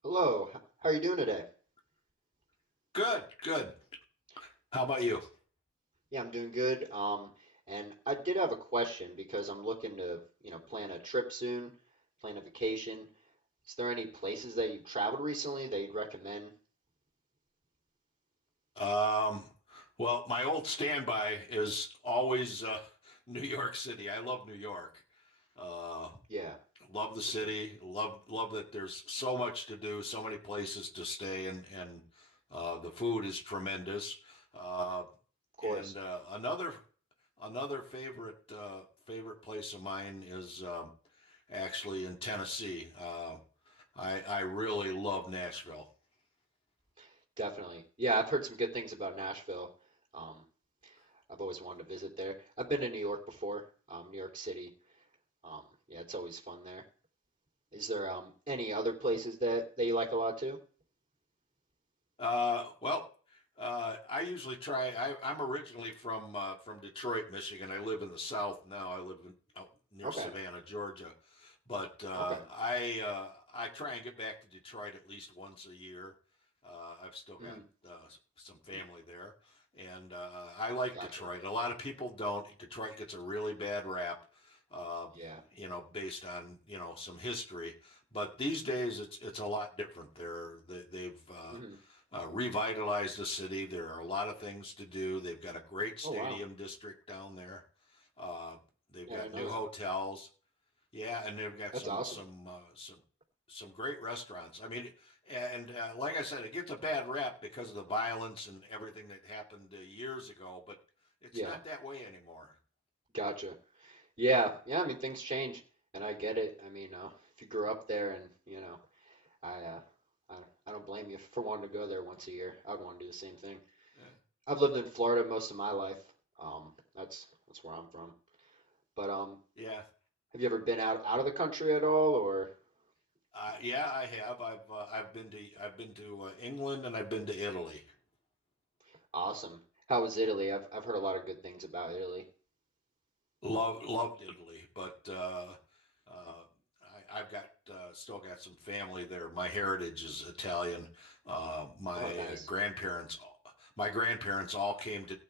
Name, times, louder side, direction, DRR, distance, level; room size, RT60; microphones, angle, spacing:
voice 1, 0.0-1.4 6.1-7.3 7.7-11.7 12.2-13.1 13.8-16.5 26.3-26.6 27.4-27.5 35.6-35.9 47.0-47.1 47.4-49.7 50.1-50.4 51.3-53.6 53.9-54.7 55.4-55.6 55.9-56.8 57.7-60.6 70.0-70.3 72.1-72.4 77.4-77.6 80.9-81.1 85.1-85.4 91.5-91.8 96.0-96.4 99.1-99.6 101.8-102.2 111.3-111.6 113.1-113.5 113.8-115.6 115.9-117.1 117.4-118.8 119.4-119.8 120.3-123.6 124.5-125.9 126.4-127.2 127.6-128.1 129.0-129.4 130.3-132.5 139.1-139.6 139.9-142.2 151.9-152.5, right 2 dB, 25° right, -2 dB, 2.7 m, -35 dB
voice 2, 2.9-3.7 4.4-5.3 18.8-24.9 25.6-26.2 26.9-35.1 35.6-36.8 37.4-40.9 41.2-43.4 43.7-45.8 62.2-63.0 63.6-76.1 76.6-77.6 77.8-79.3 79.7-84.2 84.4-85.1 85.5-97.6 98.2-98.6 98.9-100.3 100.9-103.0 103.5-110.7 111.4-112.5 124.0-124.1 129.6-129.8 133.3-137.8 143.4-145.6 146.1-146.5 146.8-153.3 153.6-155.1, left 1 dB, 30° left, 1 dB, 2.3 m, -38 dB
17.0 x 9.1 x 3.4 m, 0.41 s
head